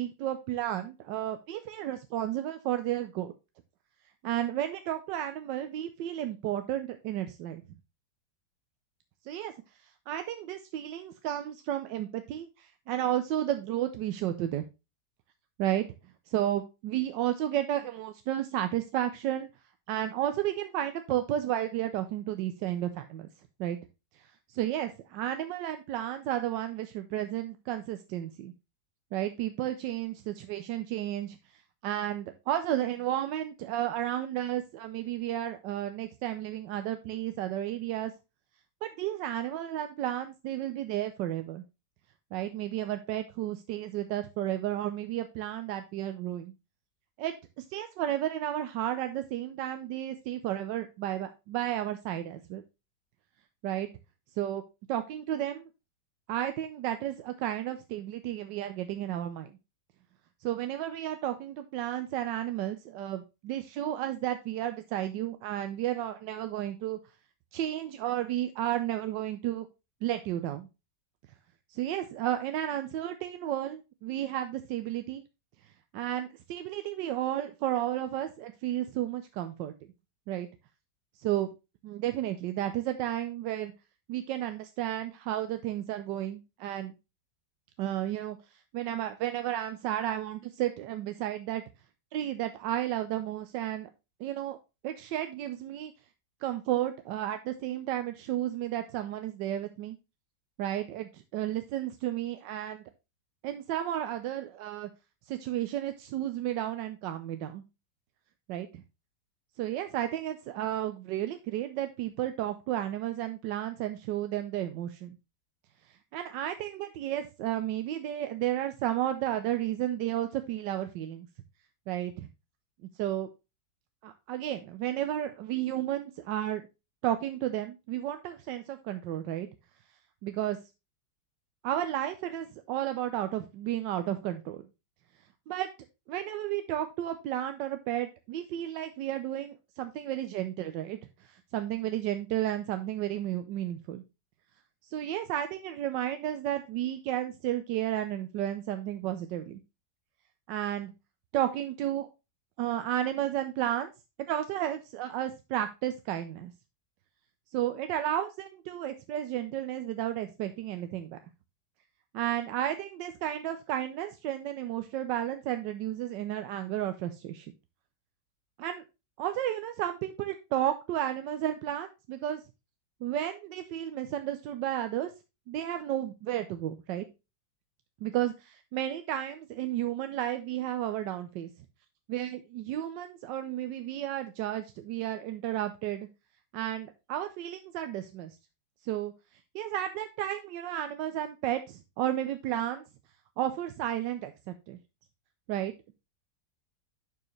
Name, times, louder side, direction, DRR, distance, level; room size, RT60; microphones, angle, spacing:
voice 1, 0.0-3.3 4.2-7.6 9.2-9.5 9.8-14.6 15.6-15.9 16.3-19.5 19.9-23.3 23.6-23.8 24.1-28.5 29.1-38.1 38.8-41.6 42.3-46.5 47.2-52.6 53.6-53.9 54.4-54.6 54.9-55.6 56.3-59.5 60.4-67.0 67.5-69.7 70.0-70.7 71.7-75.2 75.9-79.7 80.3-80.5 81.2-81.5 81.8-83.7 84.1-86.9 87.8-88.4 88.7-91.6 92.1-93.9 94.2-94.6 94.8-95.9 96.4-100.0 100.6-102.8 103.4-104.9 105.3-107.6 108.5-108.8 109.6-115.2 115.9-121.3 121.9-122.3 123.0-123.3 124.0-126.6 127.0-129.5 130.2-130.6 131.6-134.7 135.5-135.7 136.1-144.0 144.9-149.6 150.5-150.9 151.3-152.1 152.6-153.9 154.3-156.5 157.5-161.2 162.1-167.5 168.6-168.8 169.2-172.4 173.0-175.1 175.5-177.1 178.0-181.5 182.1-186.1 186.5-188.4 188.8-189.1 189.5-192.8 193.4-194.8 195.5-195.9, right 12 dB, 85° right, 9 dB, 1.3 m, -32 dB
11.0 x 4.6 x 3.1 m, 0.26 s
omnidirectional pair, 1.9 m